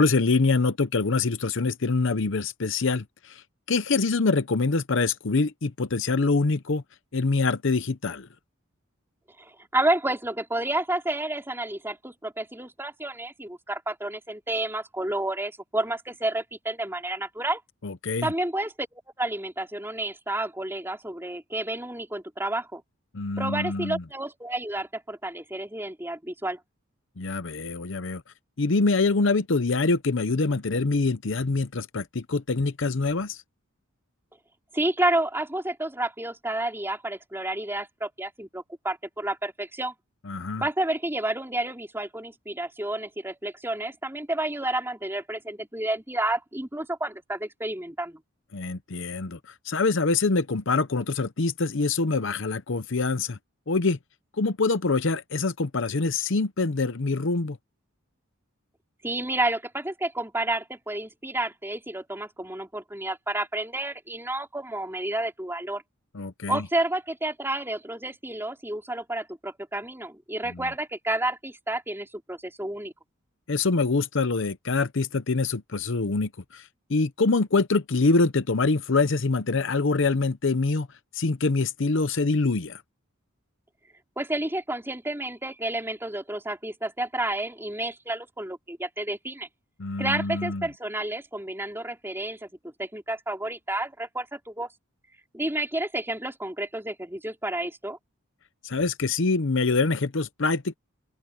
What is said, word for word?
Pues en línea noto que algunas ilustraciones tienen una vibra especial. ¿Qué ejercicios me recomiendas para descubrir y potenciar lo único en mi arte digital? A ver, pues lo que podrías hacer es analizar tus propias ilustraciones y buscar patrones en temas, colores o formas que se repiten de manera natural. Ok, También puedes pedir alimentación honesta a colegas sobre qué ven único en tu trabajo. Probar estilos mm, nuevos puede ayudarte a fortalecer esa identidad visual. ya veo, ya veo. Y dime, ¿hay algún hábito diario que me ayude a mantener mi identidad mientras practico técnicas nuevas? Sí, claro, haz bocetos rápidos cada día para explorar ideas propias sin preocuparte por la perfección. Ajá, Vas a ver que llevar un diario visual con inspiraciones y reflexiones también te va a ayudar a mantener presente tu identidad, incluso cuando estás experimentando. entiendo. Sabes, a veces me comparo con otros artistas y eso me baja la confianza. Oye, ¿cómo puedo aprovechar esas comparaciones sin perder mi rumbo? Sí, mira, lo que pasa es que compararte puede inspirarte si lo tomas como una oportunidad para aprender y no como medida de tu valor. Ok. Observa qué te atrae de otros estilos y úsalo para tu propio camino. Y recuerda que cada artista tiene su proceso único. Eso me gusta, lo de cada artista tiene su proceso único. ¿Y cómo encuentro equilibrio entre tomar influencias y mantener algo realmente mío sin que mi estilo se diluya? Pues elige conscientemente qué elementos de otros artistas te atraen y mézclalos con lo que ya te define. Crear peces Mm, personales combinando referencias y tus técnicas favoritas refuerza tu voz. Dime, ¿quieres ejemplos concretos de ejercicios para esto? sabes que sí, me ayudarían ejemplos prácticos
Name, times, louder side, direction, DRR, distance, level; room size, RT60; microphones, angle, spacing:
voice 1, 0.0-6.8 7.1-8.3 17.8-18.3 23.1-24.0 27.2-28.2 28.6-33.4 40.3-40.6 48.5-49.4 49.7-53.4 53.7-54.0 54.4-57.6 66.1-66.7 73.5-80.9 81.1-82.8 89.8-90.6 98.6-100.7, left 3 dB, 60° left, 0.8 m, -25 dB
voice 2, 9.4-17.6 18.2-22.8 23.4-26.6 34.7-39.9 40.6-48.2 59.0-65.8 66.5-72.9 84.2-89.5 90.0-94.7 95.3-98.0, right 1 dB, 10° right, 3.8 m, -30 dB
open air
head